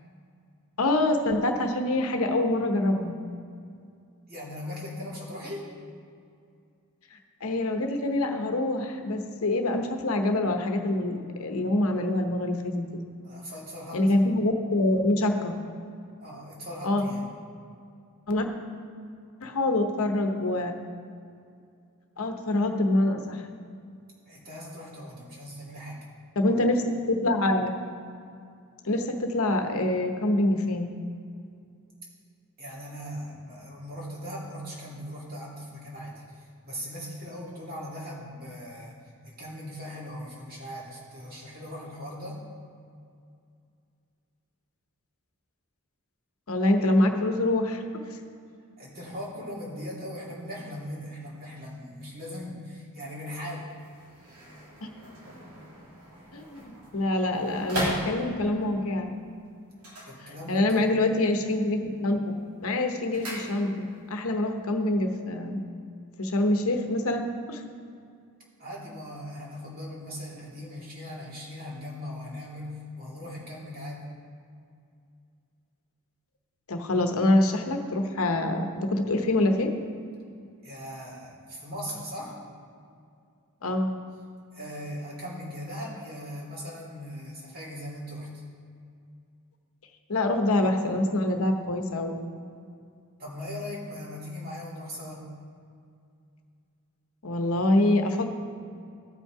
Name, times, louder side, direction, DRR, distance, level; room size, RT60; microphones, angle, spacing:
voice 1, 0.8-3.1 7.4-13.0 13.9-15.5 16.8-17.0 18.3-18.5 19.4-20.7 22.2-23.4 26.4-26.8 27.2-27.7 28.8-30.9 46.5-47.8 56.3-59.1 60.5-62.3 62.6-65.6 66.2-67.6 76.7-79.7 83.6-83.9 90.1-92.2 97.2-98.3, left 1 dB, 65° left, 4 dB, 0.9 m, -25 dB
voice 2, 4.3-5.7 13.2-14.0 16.2-17.2 24.3-26.0 32.6-38.9 39.2-42.4 48.8-53.7 60.1-60.9 68.6-74.1 80.6-82.4 84.5-88.4 93.2-95.3, equal, 40° right, -5 dB, 2.4 m, -39 dB
sound 1, 53.6-58.7 59.7-60.9 61.1-61.6 62.0-64.1 64.3-64.4, right 1 dB, 80° right, 2.5 m, -38 dB
14.5 x 5.5 x 4.8 m, 2.4 s
head